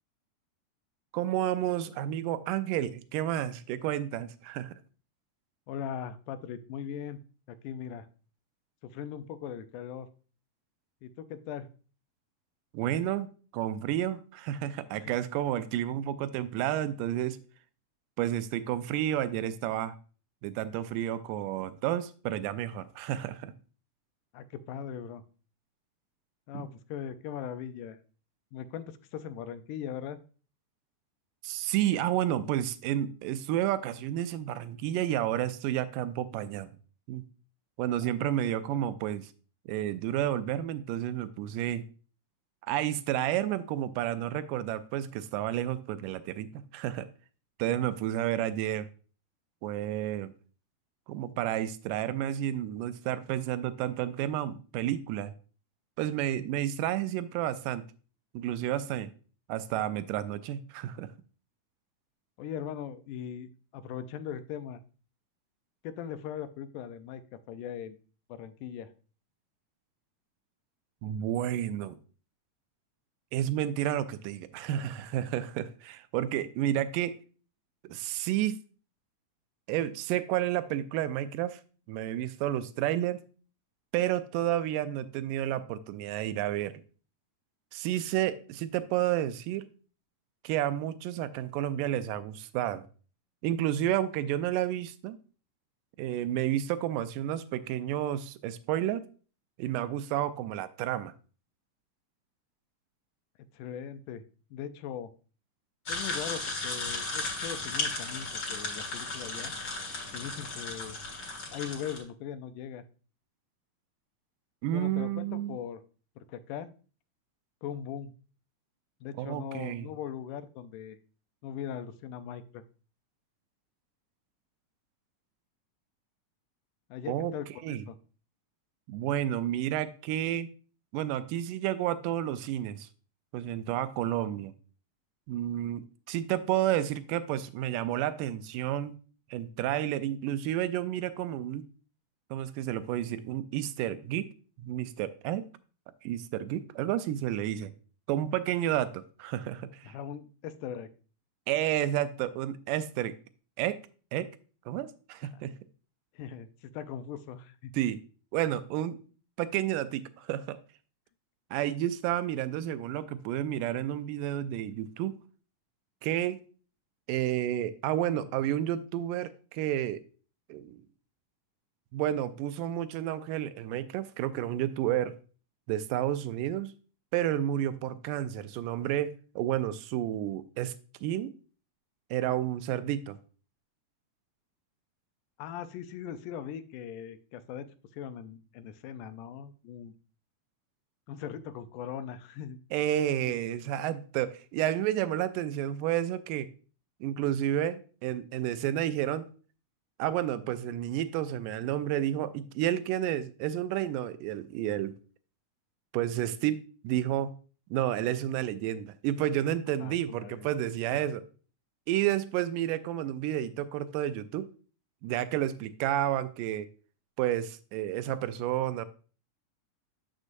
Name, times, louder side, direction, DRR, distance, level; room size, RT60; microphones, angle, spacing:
voice 1, 1.1-4.7 12.7-17.4 18.2-20.0 20.4-23.5 26.5-26.7 31.4-36.8 37.1-37.2 37.8-39.3 39.7-41.8 42.7-47.1 47.6-48.9 49.6-50.3 51.1-55.3 56.0-57.8 58.3-59.1 59.5-61.1 71.0-72.0 73.3-77.2 77.8-78.6 79.7-81.6 81.9-83.2 83.9-86.7 87.7-89.7 90.4-92.9 93.4-95.2 96.0-99.1 99.6-101.1 114.6-115.6 119.2-119.9 127.1-127.3 127.6-127.8 128.9-130.5 130.9-132.9 133.3-134.5 135.3-138.9 139.3-141.6 142.3-144.3 144.6-145.5 146.0-147.7 148.1-149.9 151.5-153.1 153.6-153.8 154.1-154.3 154.7-155.5 157.7-158.0 158.3-159.0 159.4-160.6 161.5-165.2 166.0-166.4 167.1-170.0 170.5-170.8 171.9-175.1 175.7-176.7 177.1-180.7 181.0-181.3 182.1-183.2 192.7-196.5 197.0-199.3 200.0-204.9 205.9-207.3 207.7-211.2 211.9-214.5 215.0-216.7 217.2-218.8, right 12 dB, 85° right, 12 dB, 2.1 m, -31 dB
voice 2, 5.7-7.2 7.5-8.1 8.8-10.1 11.0-11.7 14.9-15.1 24.3-25.2 26.5-28.0 28.5-30.2 38.0-38.1 38.4-38.5 47.7-47.9 62.4-64.8 65.8-68.0 68.3-68.9 103.5-104.2 104.5-105.1 105.9-109.5 110.1-111.0 111.5-112.8 114.7-115.8 116.2-116.7 117.6-118.1 119.0-121.0 121.4-122.6 126.9-128.0 149.8-150.9 155.3-155.4 156.1-157.8 185.4-189.9 191.1-192.6 209.8-210.5 210.9-211.0, left 9 dB, 80° left, 12 dB, 2.0 m, -40 dB
sound 1, 105.9-112.0, left 3 dB, 45° left, 1.7 m, -35 dB
7.4 x 6.3 x 2.6 m, 0.38 s
omnidirectional pair, 3.8 m